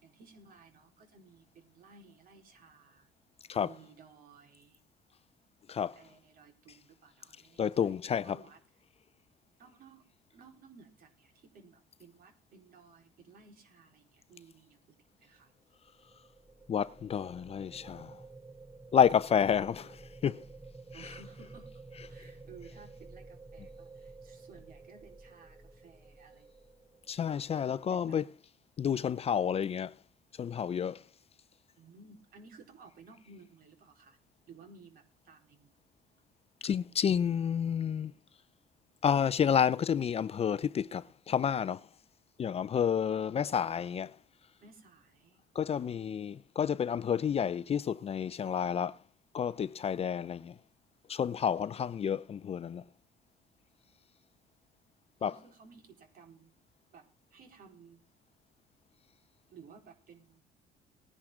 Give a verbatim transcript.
อย่างที่เชียงรายเนาะก็จะมีเป็นไร่ไร่ชาครับมีดอยครับดอยตุงหรือเปล่าดอยตุงใช่ครับนอกนอกนอกนอกเหนือจากเนี่ยที่เป็นแบบเป็นวัดเป็นดอยเป็นไร่ชาอะไรเงี้ยมีมีอย่างอื่นไหมคะวัดดอยไร่ชาไร่กาแฟครับเออถ้าเป็นไร่กาแฟก็ส่วนใหญ่ก็เป็นชากาแฟอะไรใช่ใช่แล้วก็ไปดูชนเผ่าอะไรอย่างเงี้ยชนเผ่าเยอะอันนี้คือต้องออกไปนอกเมืองเลยหรือเปล่าคะหรือว่ามีแบบตามในจริงๆเอ่อเชียงรายมันก็จะมีอำเภอที่ติดกับพม่าเนาะอย่างอำเภอแม่สายอย่างเงี้ยแม่สายก็จะมีก็จะเป็นอำเภอที่ใหญ่ที่สุดในเชียงรายแล้วก็ติดชายแดนอะไรเงี้ยชนเผ่าค่อนข้างเยอะอำเภอนั้นนะแบบคือเขามีกิจกรรมแบบให้ทำหรือว่าแบบเป็น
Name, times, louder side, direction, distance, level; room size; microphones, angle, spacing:
voice 1, 0.0-3.1 3.5-4.8 6.0-7.9 8.2-8.6 9.6-10.0 10.3-15.5 20.9-21.8 22.1-26.5 27.9-28.2 31.7-34.2 34.5-35.8 43.7-43.9 44.6-45.5 55.2-56.5 56.9-58.0 59.5-60.4, right 5 dB, 60° right, 4.2 m, -56 dB
voice 2, 7.6-8.4 16.7-18.2 18.9-20.4 20.9-21.1 27.1-28.3 28.8-30.0 30.4-31.0 36.6-38.1 39.0-41.9 42.4-44.1 45.5-49.0 49.3-50.6 51.1-52.8 55.2-55.3, left 8 dB, 35° left, 0.6 m, -30 dB
sound 1, 15.6-27.8, right 3 dB, 15° right, 1.1 m, -52 dB
19.0 x 10.5 x 3.8 m
cardioid pair, 110°, 17 cm